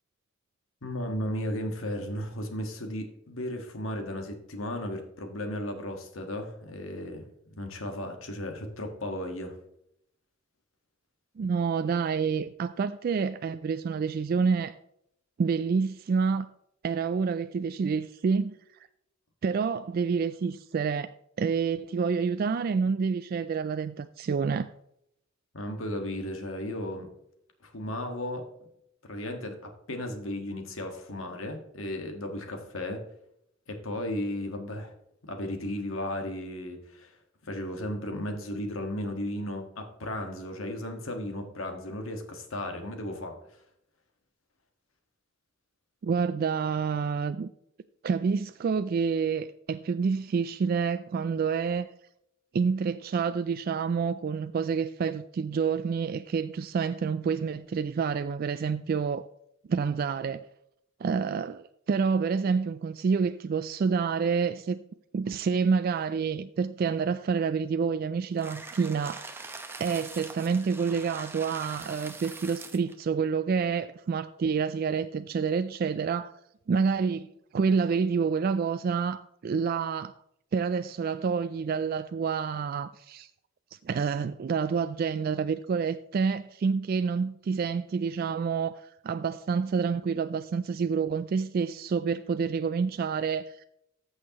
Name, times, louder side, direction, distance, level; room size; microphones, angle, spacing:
voice 1, 0.8-7.3 7.6-9.6 25.5-27.1 27.6-28.4 29.1-33.0 33.7-34.9 35.2-37.1 37.4-43.4, left 1 dB, 90° left, 1.6 m, -35 dB
voice 2, 11.4-14.8 15.4-16.5 16.8-18.5 19.4-24.7 46.0-47.5 48.0-51.9 52.5-59.3 59.7-60.4 61.0-64.8 65.1-69.5 69.8-76.3 76.7-80.1 80.5-83.3 83.8-93.6, right 5 dB, 50° right, 0.3 m, -28 dB
sound 1, 68.4-72.9, right 3 dB, 10° right, 0.7 m, -43 dB
14.5 x 6.5 x 3.0 m
head